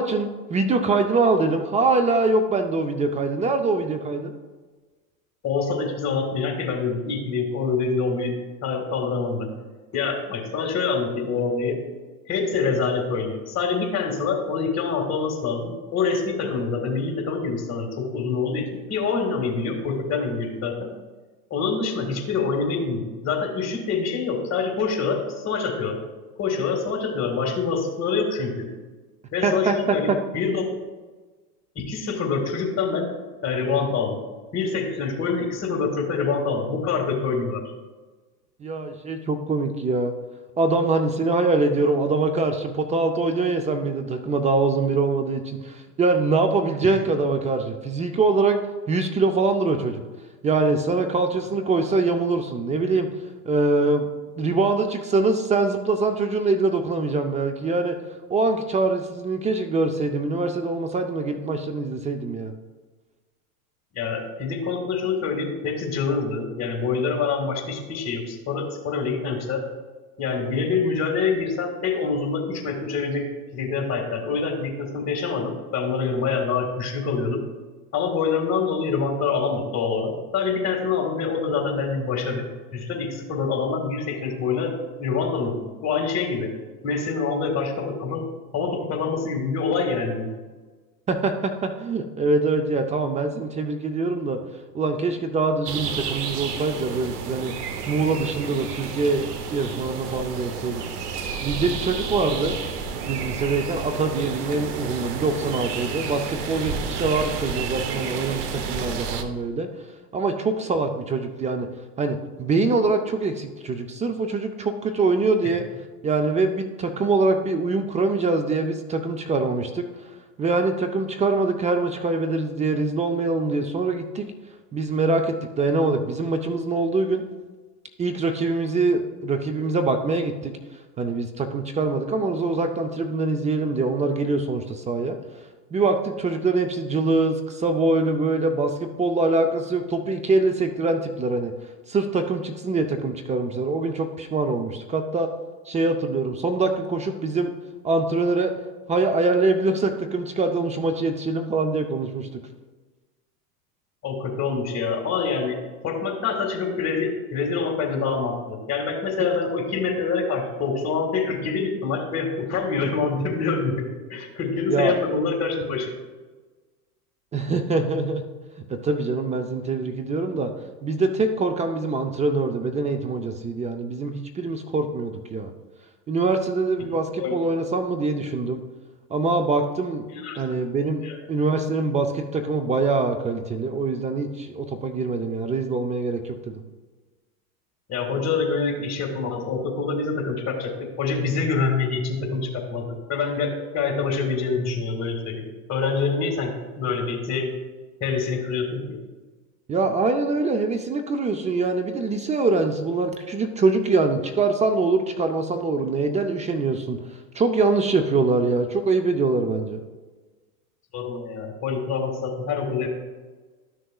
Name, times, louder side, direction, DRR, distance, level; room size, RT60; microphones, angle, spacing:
voice 1, 0.0-4.3 29.4-30.2 38.6-40.1 40.6-48.6 48.9-50.0 50.4-53.1 53.5-54.1 54.4-58.0 58.3-62.5 91.1-94.4 94.7-97.5 97.9-100.8 101.4-102.6 102.9-109.7 110.1-111.7 112.0-115.6 116.0-119.9 120.4-124.3 124.7-127.2 128.0-130.5 131.0-135.2 135.7-141.5 141.9-145.3 145.7-147.5 147.8-148.5 148.9-152.3 159.2-159.3 164.7-165.0 167.3-168.2 168.7-170.5 170.8-175.5 176.1-178.6 179.1-180.0 180.4-181.0 181.3-186.6 199.7-207.0 207.3-209.8, right 3 dB, 15° right, 6 dB, 0.4 m, -24 dB
voice 2, 5.4-8.3 8.6-9.5 9.9-11.8 12.3-20.9 21.5-26.0 26.4-28.7 29.3-30.6 31.8-33.1 33.4-34.2 34.5-37.6 46.8-46.9 63.9-69.6 70.2-73.2 73.5-77.4 77.9-82.4 82.7-84.7 85.0-86.5 86.8-88.3 88.5-90.3 115.4-115.6 154.0-155.6 155.8-163.8 164.1-165.9 177.2-177.4 180.1-180.4 181.0-181.2 187.9-197.5 198.0-199.0 210.9-212.9, left 5 dB, 35° left, 2 dB, 2.1 m, -26 dB
sound 1, 95.7-109.2, right 5 dB, 85° right, 1.0 m, -31 dB
12.0 x 6.4 x 2.3 m, 1.3 s
hypercardioid pair, 105°, 46 cm